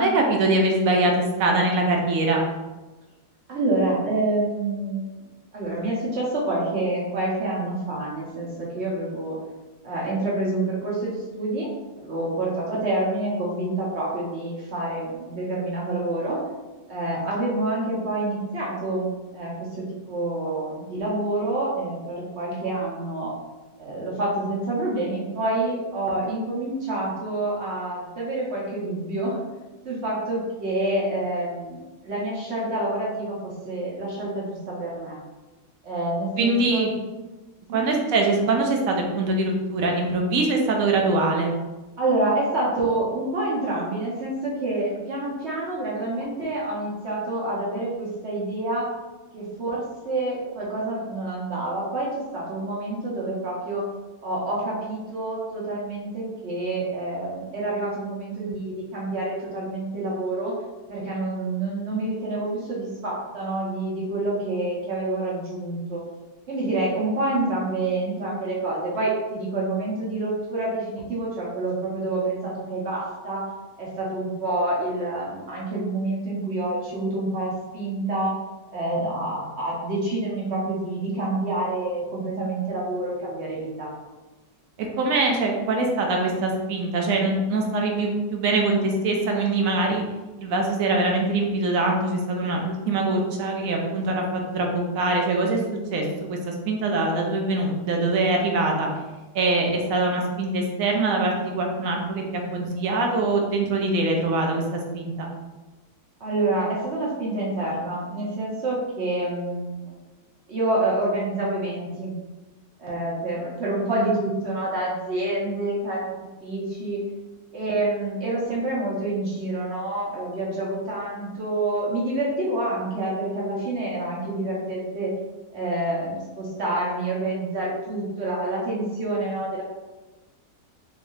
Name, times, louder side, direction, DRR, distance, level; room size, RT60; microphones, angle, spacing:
voice 1, 0.0-2.4 36.4-36.9 37.7-41.5 84.8-90.0 90.4-95.6 95.9-98.9 99.3-105.3, right 2 dB, 65° right, 1 dB, 0.8 m, -23 dB
voice 2, 3.5-5.1 5.5-9.4 9.8-11.7 12.0-16.4 16.9-19.0 19.3-19.5 20.1-23.3 23.8-29.4 29.8-33.3 33.6-35.2 35.8-36.8 37.7-37.8 42.0-48.9 49.3-53.8 54.2-60.5 60.9-66.0 66.5-73.4 73.8-78.3 78.7-83.9 106.2-109.9 110.5-112.1 112.8-117.0 117.5-125.1 125.5-129.6, right 2 dB, 45° right, -5 dB, 1.1 m, -27 dB
3.8 x 3.4 x 2.6 m, 1.2 s
omnidirectional pair, 1.9 m